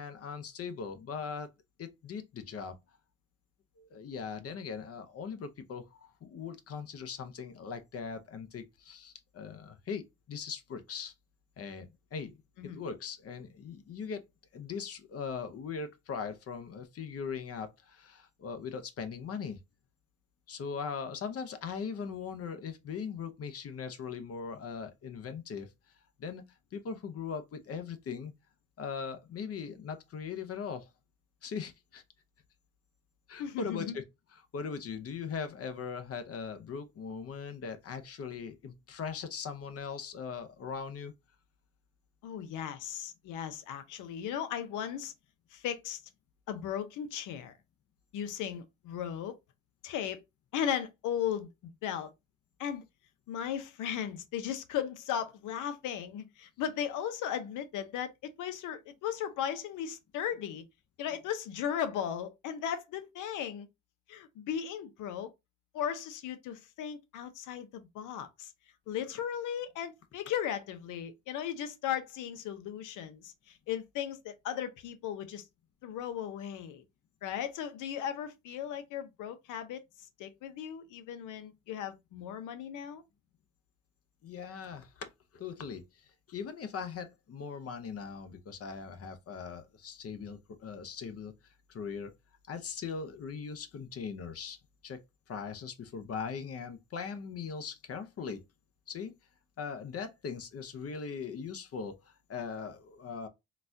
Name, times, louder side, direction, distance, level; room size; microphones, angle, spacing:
voice 1, 0.0-1.5 1.8-2.7 3.8-11.1 11.6-12.3 12.7-14.2 14.5-19.6 20.5-25.7 26.2-28.3 28.8-30.9 31.4-32.0 33.3-34.0 34.3-41.1 84.2-91.3 91.7-92.1 92.5-94.6 94.8-95.0 95.3-98.4 98.9-99.1 99.6-103.3, left 6 dB, 50° left, 0.7 m, -40 dB
voice 2, 33.4-34.0 42.2-45.1 45.5-46.0 46.5-47.5 48.1-49.4 49.8-50.2 50.5-52.1 52.6-52.8 53.3-60.6 61.0-63.7 64.1-65.3 65.7-68.5 68.9-75.4 75.8-76.8 77.2-79.8 80.2-83.0, left 9 dB, 85° left, 0.6 m, -36 dB
3.9 x 2.3 x 2.6 m
cardioid pair, 90°, 30 cm